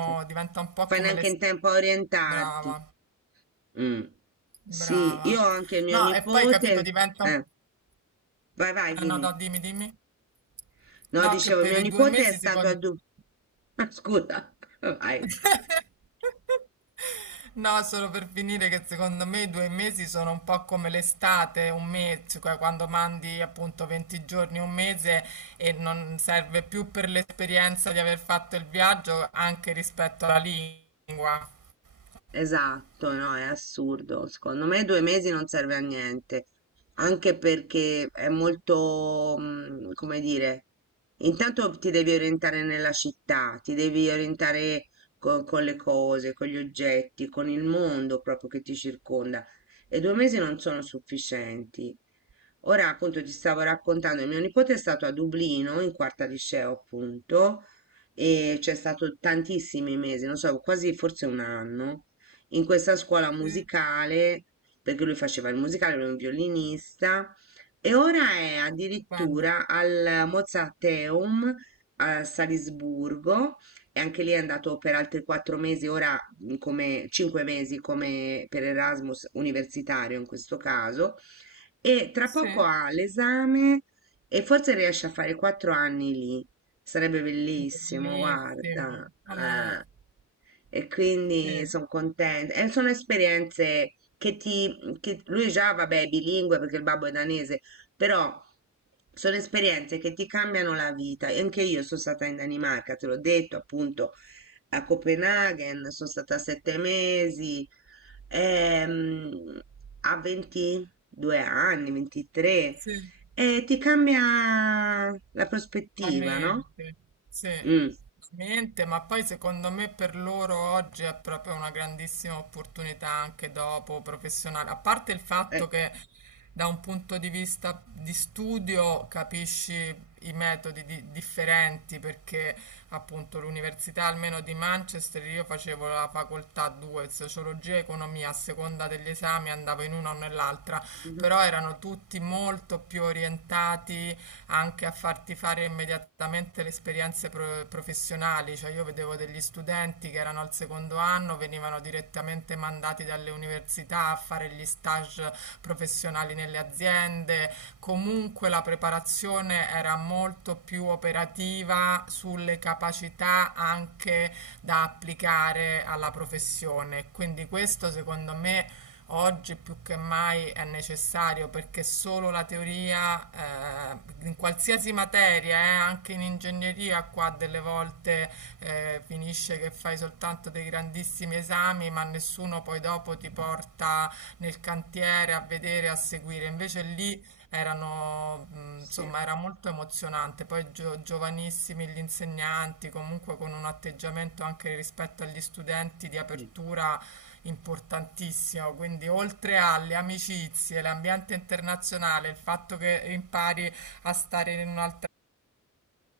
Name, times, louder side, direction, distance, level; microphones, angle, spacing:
voice 1, 0.0-1.2 2.3-2.8 4.7-5.4 5.9-7.3 9.0-10.0 11.2-12.8 15.2-15.9 16.2-16.7 17.0-30.8 31.1-31.5 63.4-63.6 69.1-69.4 82.4-82.6 87.6-89.8 91.4-91.7 112.9-113.1 116.0-116.9 117.3-117.7 118.3-205.1, right 6 dB, 85° right, 7.7 m, -30 dB
voice 2, 0.9-2.7 3.7-4.1 4.7-6.9 7.2-7.4 8.6-9.3 11.1-13.0 13.8-14.5 14.8-15.2 32.3-36.4 37.0-40.6 41.2-44.8 45.2-49.5 49.9-51.9 52.6-57.7 58.2-62.0 62.5-64.4 64.9-67.3 67.8-71.6 72.0-83.8 84.3-86.4 86.9-89.8 90.7-93.9 94.2-98.4 99.2-107.7 108.0-109.6 110.0-110.9 111.2-112.8 113.4-116.6 117.6-117.9 125.5-125.6 141.0-141.3 188.8-189.1 196.3-196.5, right 4 dB, 40° right, 3.5 m, -26 dB
wide cardioid pair, 115°, 32 cm